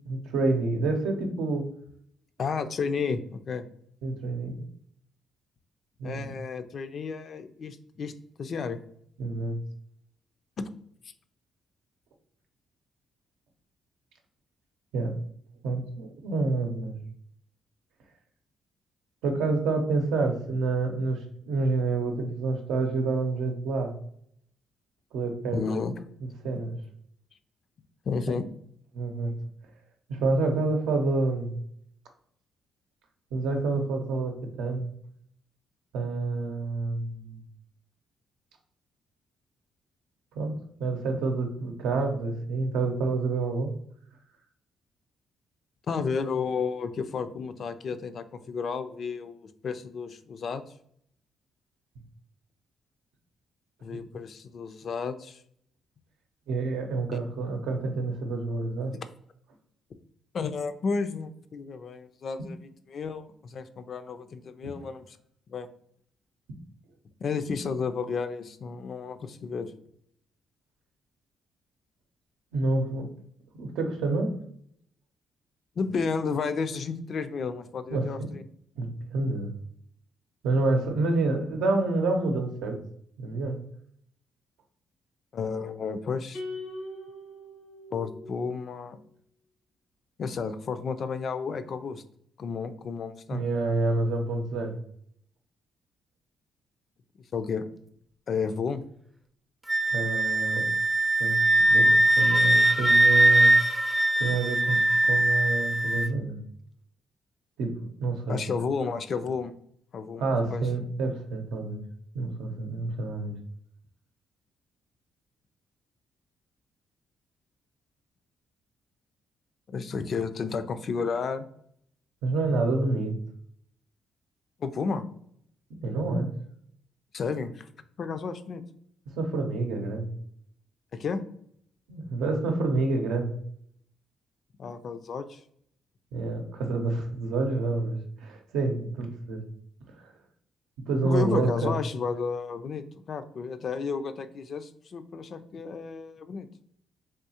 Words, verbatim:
Trainee. Deve ser tipo. Ah, trainee, ok. Trainee. É, trainee é isto, isto estagiário. Exato. Yeah. Pronto. Ah, mas... Por acaso estava a pensar se na, nos, imagina, eu vou ter que fazer um estágio e dava-me jeito lá. Que é perto Não. de cenas. Sim, sim. Uhum. Mas pronto, já estava a falar do. Já estava a falar de Salvador Caetano. Ah, pronto, era o setor de, de carros, assim, estava estava a ver algo. Está a ver o, aqui o Ford como está aqui a tentar configurá-lo, vi os preços dos usados, vi o preço dos usados. É, é um carro, é um carro que tem tendência a desvalorizar. Ah, pois, não consigo ver bem. Os usados é vinte mil, consegues comprar novo a trinta mil, mas não percebo bem. É difícil de avaliar isso, não, não, não consigo ver. Novo. O que está custando? Depende, vai desde os vinte e três mil, mas pode ir até aos trinta. Depende. Mas não é só. Imagina, dá um, dá um modelo certo. É melhor. Ah, pois, Ford Puma. É certo que Ford Puma também há o EcoBoost, como, como um está. Yeah, yeah, mas é um ponto zero. Isso é o quê? É volume? Ah, tem, tem a ver com, com a gasolina. Tipo, não sei. Acho que é o volume, acho que é o volume. É o volume Ah, depois. sim, deve ser, talvez. Não sei, não sei nada disto. Isto aqui é tentar configurar. Mas não é nada bonito. O Puma? E não é. Sério? Por acaso eu acho bonito. Parece uma formiga grande. É que é? Parece uma formiga grande. Ah, por causa dos olhos? É, por causa dos dos olhos não, mas sim, por perceber. Depois um Eu por acaso branco. acho vai dar bonito o carro. Até, eu até quis esse por, por achar que é bonito.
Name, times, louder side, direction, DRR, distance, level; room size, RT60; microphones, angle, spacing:
voice 1, 0.1-1.6 4.0-4.6 6.0-6.3 9.2-9.6 14.9-15.1 15.6-16.9 19.2-23.9 25.1-25.6 26.2-26.7 28.2-28.4 28.9-29.3 30.1-31.5 33.3-34.9 35.9-37.4 40.3-43.7 53.9-54.0 56.5-58.9 72.5-73.1 73.5-74.3 77.9-78.3 78.8-79.5 80.4-82.8 83.2-83.6 93.3-94.7 99.9-100.7 101.2-101.4 101.7-103.5 104.2-104.8 105.1-106.4 107.6-108.4 110.2-111.8 112.1-113.3 122.2-123.1 125.7-126.3 129.2-130.1 131.9-133.4 136.1-139.4 140.9-141.7, right 3 dB, 85° right, 3 dB, 0.6 m, -28 dB
voice 2, 2.4-3.6 6.0-8.8 10.6-10.7 25.5-26.1 28.1-28.5 45.9-50.6 53.8-55.4 60.3-62.6 62.9-65.2 65.5-65.7 67.2-69.7 75.8-78.4 85.3-86.4 87.9-89.0 90.2-92.0 92.4-93.5 97.3-97.7 98.3-98.9 108.3-109.5 109.9-110.6 119.7-121.5 124.6-125.1 127.1-127.7 128.0-128.6 130.9-131.2 134.6-135.4 141.0-146.5, left 5 dB, 55° left, 10 dB, 0.3 m, -32 dB
sound 1, 86.3-88.8, left 1 dB, 85° left, 1.0 m, -40 dB
Wind instrument woodwind instrument, 99.7-106.1, right 1 dB, 15° right, 0.4 m, -21 dB
3.5 x 2.7 x 2.8 m, 0.67 s
cardioid pair, 90°, 0 cm